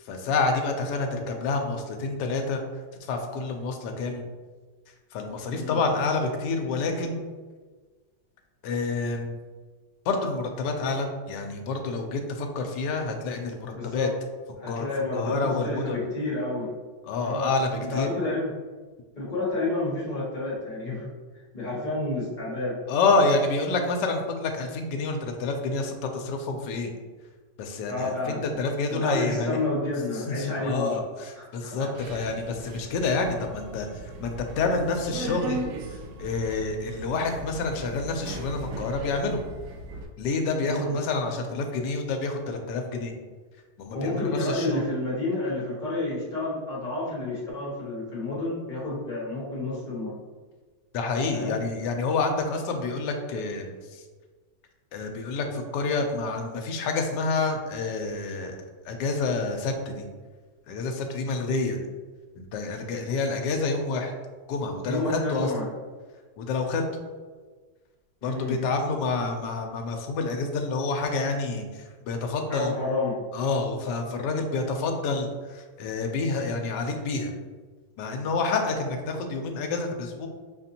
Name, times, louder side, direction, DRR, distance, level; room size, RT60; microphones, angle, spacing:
voice 1, 0.0-2.6 3.1-4.2 5.1-7.2 8.6-9.3 10.1-14.1 14.7-14.9 15.1-16.1 17.1-18.1 22.9-26.9 27.6-29.6 30.1-35.6 35.9-39.4 40.2-43.1 43.8-44.8 50.9-54.0 54.9-58.6 58.8-60.0 60.7-61.8 62.4-64.1 64.5-65.5 66.4-67.0 68.2-72.7 73.3-77.3 78.0-80.3, left 3 dB, 75° left, 4 dB, 1.2 m, -28 dB
voice 2, 13.7-14.2 14.6-16.7 17.2-17.5 17.8-18.5 19.2-21.1 21.5-22.8 27.9-28.4 28.9-31.0 31.3-31.9 40.6-41.0 43.9-50.1 51.3-51.6 64.8-65.7 68.2-68.6 72.5-73.2, left 2 dB, 30° left, -6 dB, 1.2 m, -30 dB
Subway metro underground, 31.9-40.1, right 2 dB, 70° right, 1.0 m, -38 dB
5.4 x 2.5 x 2.7 m, 1.4 s
omnidirectional pair, 1.9 m